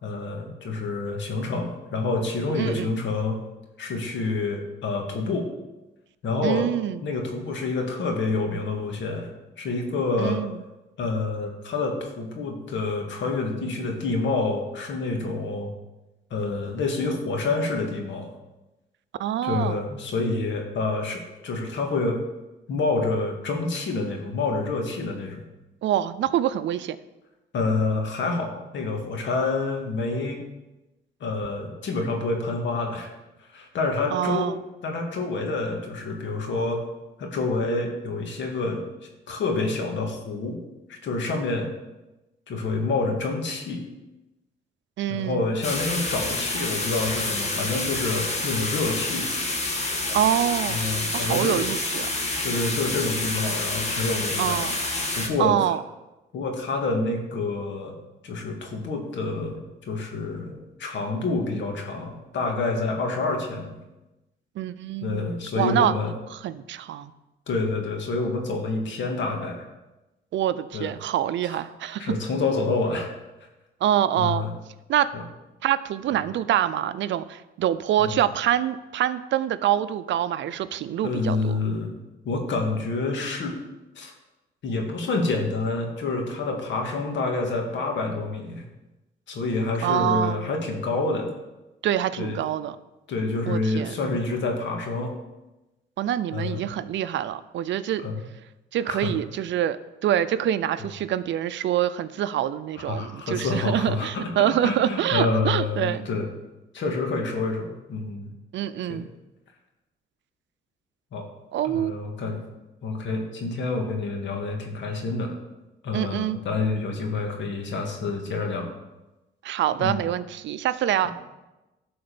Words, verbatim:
呃，就是行程，然后其中一个行嗯程是去呃徒步，然后嗯那个徒步是一个特别有名的路线，是一个嗯呃，它的徒步的穿越的地区的地貌是那种呃类似于火山式的地貌，哦对，所以呃是就是它会冒着蒸汽的那种，冒着热气的那种。哦，那会不会很危险？呃，还好，那个火山没，呃，基本上不会喷发的，但是它周，哦但是它周围的就是，比如说，它周围有一些个特别小的湖，就是上面就属于冒着蒸汽，然后嗯像那种沼气，我不知道是什么，反正就是那种热气，哦嗯，哦，反正就是好有意思。就是就是这种地方，然后挺有名的。哦不过它哦不过它的那个就是徒步的，就是长度比较长，大概在二十二千米。对，嗯，所以哇，我们那很长。对对对，所以我们走了一天大概，我的对，天，好厉害。是从早走到晚。哦哦，嗯，对。那它徒步难度大吗？那种陡坡需要嗯。攀攀登的高度高吗？还是说平路比较多？呃，我感觉是也不算简单，就是它的爬升大概在八百多米，所以还是哦，还挺高的。对，还挺对高的。对，就我天，是算是一直在爬升。哦，那你们已经嗯很厉害了。我觉得这嗯，这可以，就很是对，这可以拿出去跟别人说，很自豪的那很种，就是，很自豪。呃，对，对，确实可以说一说。嗯，行，嗯嗯，好，呃，哦，我感 OK，今天我跟你聊的也挺开心的，呃，嗯嗯，咱有机会可以下次接着聊。好的，没问嗯题，下次聊。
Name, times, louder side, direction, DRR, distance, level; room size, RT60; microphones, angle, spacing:
voice 1, 0.0-3.4 3.8-5.5 6.2-6.7 7.0-9.3 9.6-10.4 11.0-15.7 16.3-18.3 19.4-22.2 22.7-25.4 27.5-30.4 31.2-33.1 33.5-34.5 34.8-36.8 37.2-38.8 39.3-40.6 40.9-41.7 42.5-43.8 45.1-49.3 50.7-51.6 52.4-54.6 55.2-55.8 56.3-63.8 65.0-66.1 67.5-69.6 70.7-70.9 71.4-71.6 72.0-73.1 74.2-74.5 75.1-75.2 78.0-78.2 81.0-81.9 82.3-83.6 84.0-84.1 84.6-88.6 89.3-91.3 92.2-92.4 93.1-95.1 96.3-96.7 98.0-98.2 98.9-99.1 100.8-100.9 102.9-106.3 106.7-108.3 108.9-109.0 111.1-111.3 111.6-112.4 112.8-115.3 115.8-118.7 119.8-120.0, left 3 dB, 70° left, 2 dB, 2.0 m, -28 dB
voice 2, 2.6-2.9 6.4-7.0 10.2-10.6 19.2-19.8 25.8-27.0 34.1-34.6 45.0-45.5 50.1-50.8 51.1-52.1 54.4-54.7 55.4-55.8 64.6-65.9 66.3-67.1 70.3-72.1 73.8-74.4 74.9-75.1 75.6-81.6 89.8-90.5 91.8-92.8 93.5-93.9 96.0-98.0 98.7-99.8 100.0-106.1 108.5-109.1 111.5-111.9 115.9-116.4 119.4-121.1, right 11 dB, 70° right, 14 dB, 0.6 m, -25 dB
sound 1, 45.6-55.3, left 2 dB, 35° left, 1.9 m, -28 dB
11.5 x 4.3 x 7.0 m, 1.0 s
cardioid pair, 90°, 20 cm